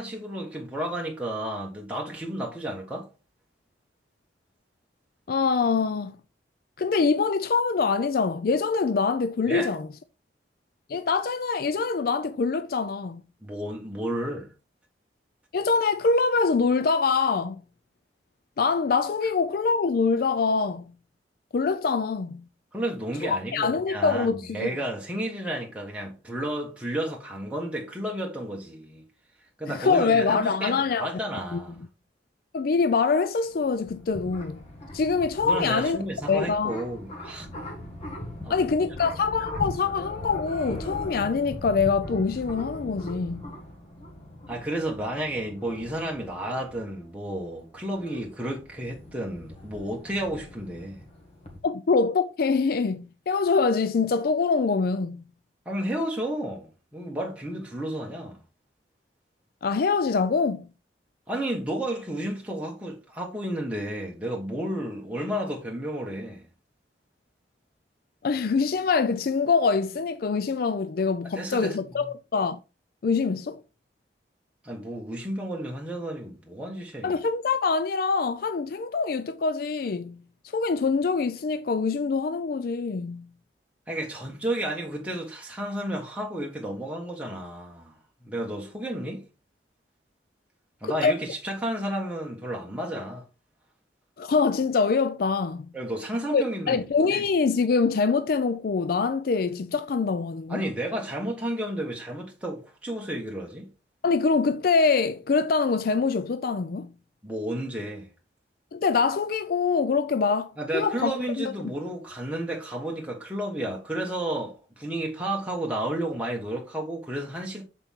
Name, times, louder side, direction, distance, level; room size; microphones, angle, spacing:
voice 1, 0.0-3.1 9.5-9.8 13.4-14.5 22.7-29.0 29.6-31.8 35.4-37.5 38.4-38.7 44.5-51.0 55.6-58.4 61.3-66.5 71.3-71.9 74.6-77.2 83.9-88.0 88.2-89.2 90.8-93.2 95.7-96.8 97.1-97.2 100.5-103.7 107.2-108.1 110.6-117.6, right 1 dB, 5° right, 1.2 m, -32 dB
voice 2, 5.3-6.2 6.8-9.9 10.9-13.2 15.5-17.6 18.6-20.8 21.5-22.4 23.2-24.8 29.7-31.1 31.5-31.6 32.5-34.6 34.9-36.0 36.3-36.8 38.5-43.5 51.6-55.2 59.6-60.7 68.2-72.1 72.3-72.6 73.0-73.6 77.0-80.2 80.5-83.3 90.8-91.1 94.2-95.7 96.3-100.6 104.0-106.9 108.7-111.1 111.4-111.5, left 4 dB, 55° left, 0.4 m, -24 dB
sound 1, 33.4-51.6, left 1 dB, 35° left, 1.7 m, -40 dB
8.0 x 4.2 x 3.6 m
head